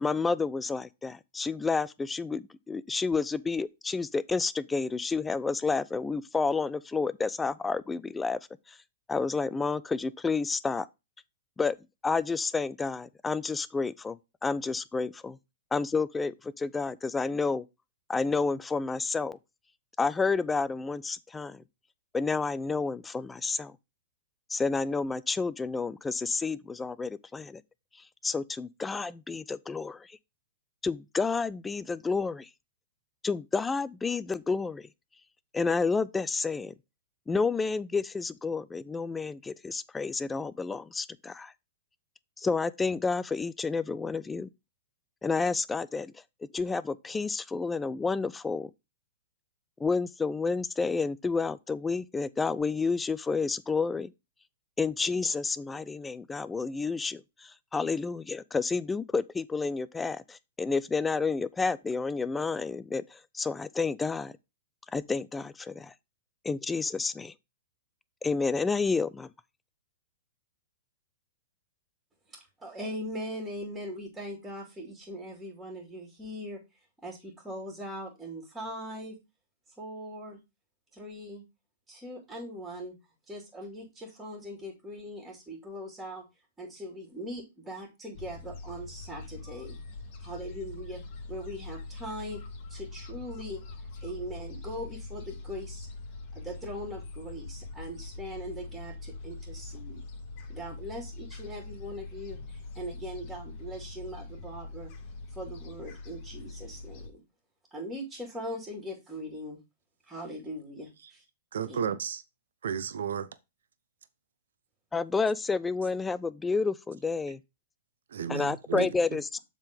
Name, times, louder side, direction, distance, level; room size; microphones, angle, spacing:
voice 1, 0.0-8.4 8.7-8.8 9.1-10.9 11.6-11.8 12.0-14.2 14.4-15.4 15.7-17.6 18.1-19.4 20.0-21.6 22.1-23.8 24.5-27.6 28.2-30.2 30.8-32.5 33.2-34.9 35.5-36.7 37.3-41.5 42.4-44.5 45.2-46.1 46.5-48.7 49.8-54.1 54.8-64.3 64.9-65.9 66.4-67.3 68.2-69.3 114.9-117.4 118.3-119.4, left 4 dB, 10° left, 0.4 m, -30 dB
voice 2, 72.3-76.6 77.0-79.2 79.8-80.4 80.9-81.4 81.9-82.9 83.3-86.3 86.6-89.8 90.2-91.0 91.3-92.4 92.7-95.9 96.3-100.0 100.5-104.9 105.3-107.2 107.7-109.6 110.1-111.2 111.7-111.8, equal, 5° right, 2.6 m, -40 dB
Gull seagull, 88.1-107.1, left 3 dB, 45° left, 1.6 m, -43 dB
voice 3, 111.5-112.2 112.6-113.3 118.1-118.9, right 7 dB, 80° right, 0.8 m, -32 dB
7.3 x 3.8 x 5.1 m
hypercardioid pair, 135°, 0 cm